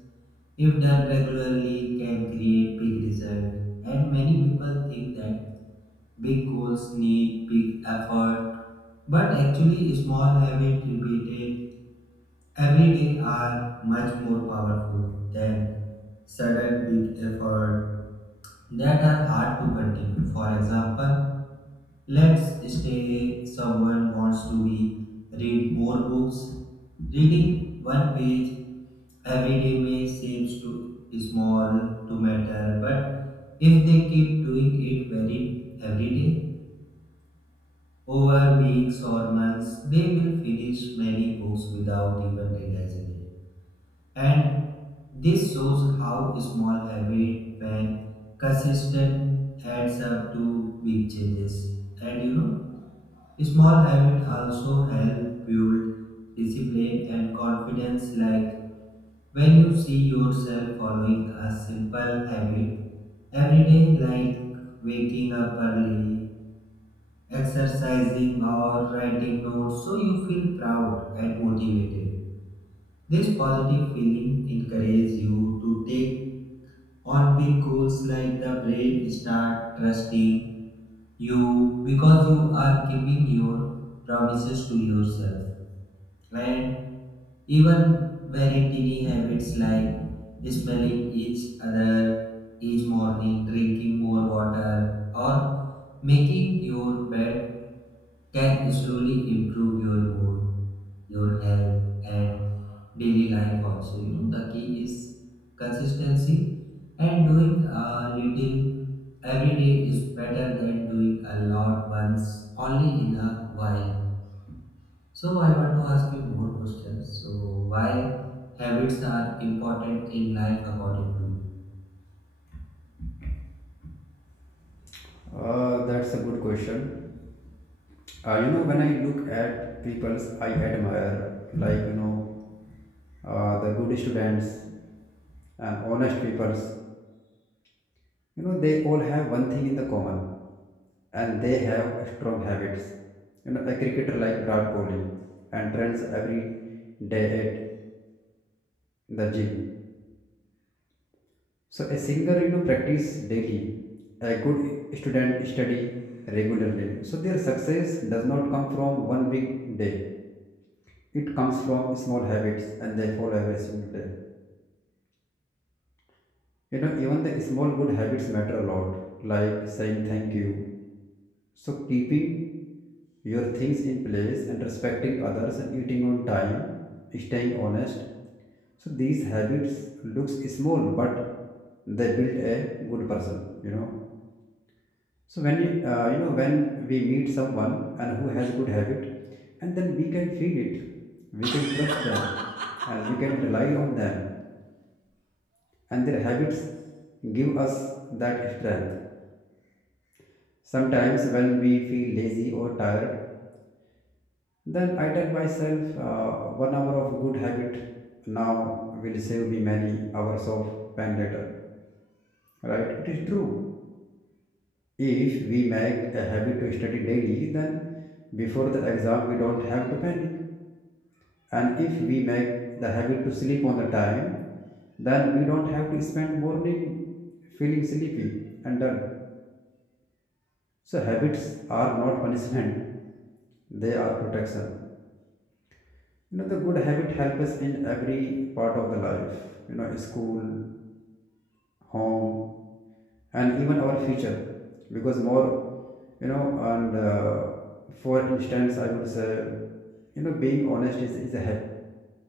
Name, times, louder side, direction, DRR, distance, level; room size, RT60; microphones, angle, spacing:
voice 1, 0.6-3.5 3.8-5.3 6.2-8.5 9.1-11.5 12.5-15.7 16.3-17.8 18.7-21.3 22.1-24.9 25.3-26.4 27.1-28.5 29.2-30.8 31.1-33.1 33.6-35.5 35.8-36.4 38.1-43.2 44.1-44.6 45.1-48.0 48.4-51.6 52.0-52.5 53.4-55.9 56.3-58.5 59.3-62.7 63.3-64.3 64.8-66.2 67.3-72.0 73.1-76.2 77.0-80.4 81.2-83.7 84.1-85.4 86.3-86.7 87.5-89.9 90.4-92.2 92.6-95.5 96.0-97.4 98.3-100.4 101.1-105.0 105.6-106.4 107.0-108.7 109.2-113.9 115.1-118.1 118.6-121.4, equal, 55° left, -6 dB, 1.3 m, -23 dB
voice 2, 125.3-126.9 128.2-129.5 129.8-132.2 133.2-134.5 135.6-136.7 138.4-140.3 141.1-142.8 143.4-145.1 145.5-146.5 147.0-147.5 149.1-149.6 151.7-153.7 154.2-154.7 155.0-156.0 156.3-160.0 161.1-162.5 162.8-164.1 166.7-168.9 169.2-170.6 171.6-172.4 173.2-176.7 177.1-177.9 178.9-179.8 180.0-181.2 181.9-183.9 185.3-189.0 189.6-190.8 191.3-192.3 192.9-194.3 195.9-196.6 197.2-197.8 198.1-198.9 200.7-203.1 204.7-207.8 208.3-210.7 211.0-211.4 212.6-213.5 215.0-217.8 218.3-220.3 221.5-224.4 225.0-227.0 227.5-228.3 228.6-229.0 230.9-232.8 233.7-234.7 236.3-239.4 239.7-240.7 241.9-242.4 243.3-244.4 244.9-245.5 246.2-247.5 247.9-249.5 250.2-251.5, equal, 15° left, -4 dB, 0.4 m, -26 dB
sound 1, 188.4-188.6 191.4-193.3, right 3 dB, 50° right, 0.4 m, -31 dB
5.1 x 2.3 x 3.4 m, 1.3 s
head